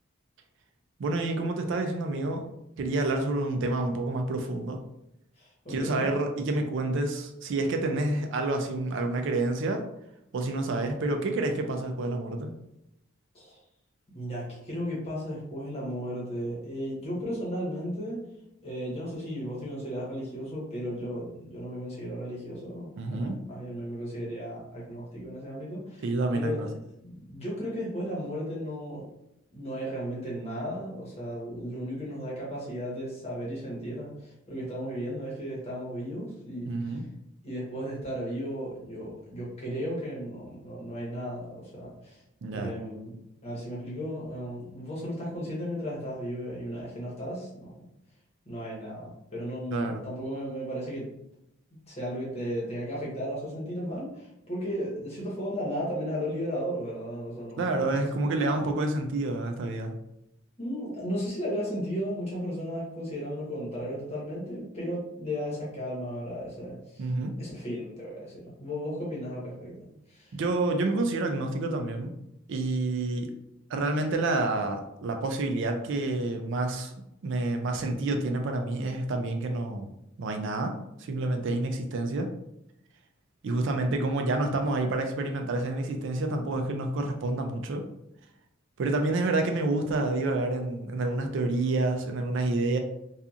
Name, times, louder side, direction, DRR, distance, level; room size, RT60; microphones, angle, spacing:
voice 1, 1.0-2.5 2.8-4.8 5.7-9.9 10.3-12.5 23.0-23.4 26.0-26.7 36.7-37.0 42.4-42.7 49.7-50.0 57.6-59.9 67.0-67.3 70.3-72.1 72.5-73.3 73.7-76.9 77.2-79.9 80.2-82.3 83.4-87.8 88.8-92.8, right 2 dB, 60° right, 4 dB, 0.4 m, -28 dB
voice 2, 5.4-6.1 13.3-13.6 14.1-18.2 18.6-26.1 26.3-26.7 27.0-29.1 29.5-37.0 37.4-42.2 42.5-47.8 48.5-51.1 51.9-58.8 60.6-67.1 67.4-70.4, equal, 30° left, -5 dB, 1.0 m, -35 dB
2.8 x 2.4 x 2.4 m, 0.82 s
head